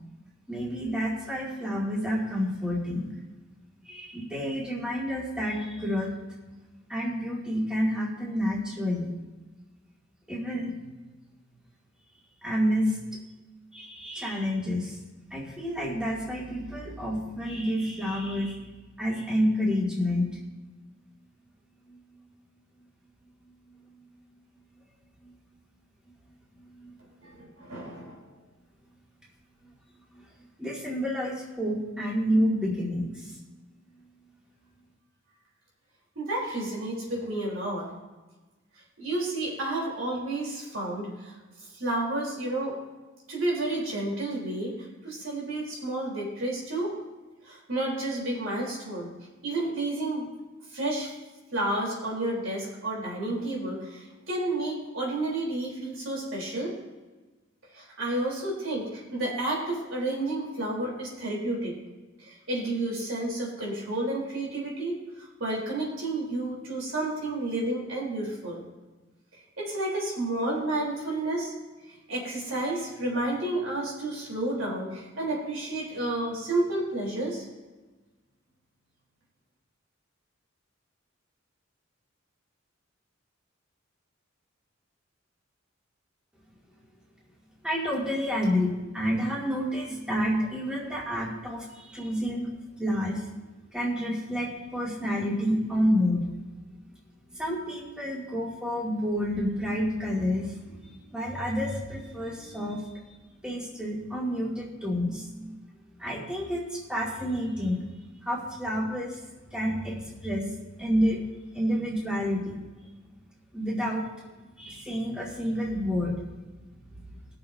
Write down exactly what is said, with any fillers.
Maybe that's why flowers are comforting. They remind us that growth and beauty can happen naturally, even amidst challenges. I feel like that's why people often give flowers as encouragement. They symbolize hope and new beginnings. That resonates with me a lot. You see, I have always found flowers, you know, to be a very gentle way to celebrate small victories too, not just big milestone. Even placing fresh flowers on your desk or dining table can make ordinary day feel so special. I also think the act of arranging flower is therapeutic. It gives you a sense of control and creativity while connecting you to something living and beautiful. It's like a small mindfulness exercise reminding us to slow down and appreciate uh, simple pleasures. I totally agree, and have noticed that even the act of choosing flowers can reflect personality or mood. Some people go for bold, bright colors, while others prefer soft, pastel, or muted tones. I think it's fascinating how flowers can express indi- individuality without saying a single word.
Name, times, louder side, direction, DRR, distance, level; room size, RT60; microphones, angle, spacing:
voice 1, 0.5-3.1 3.8-6.1 6.9-9.1 10.3-10.9 12.4-13.2 13.7-15.0 15.3-18.7 19.0-20.5 21.9-22.0 23.7-23.8 25.2-25.3 26.6-27.0 30.1-30.2 30.6-33.4 87.6-93.3 93.7-96.2 97.3-102.9 103.4-105.6 106.0-107.8 108.2-109.2 109.5-112.6 113.5-114.1 114.6-116.2, equal, 5° right, -5 dB, 2.2 m, -29 dB
voice 2, 27.2-28.2 36.2-37.9 39.0-41.3 41.8-42.8 43.3-46.9 47.5-49.1 49.4-50.3 50.7-51.1 51.5-56.7 57.7-61.7 62.2-68.6 69.6-71.5 72.1-77.4, right 2 dB, 90° right, -4 dB, 3.7 m, -31 dB
20.5 x 6.9 x 2.8 m, 1.2 s
head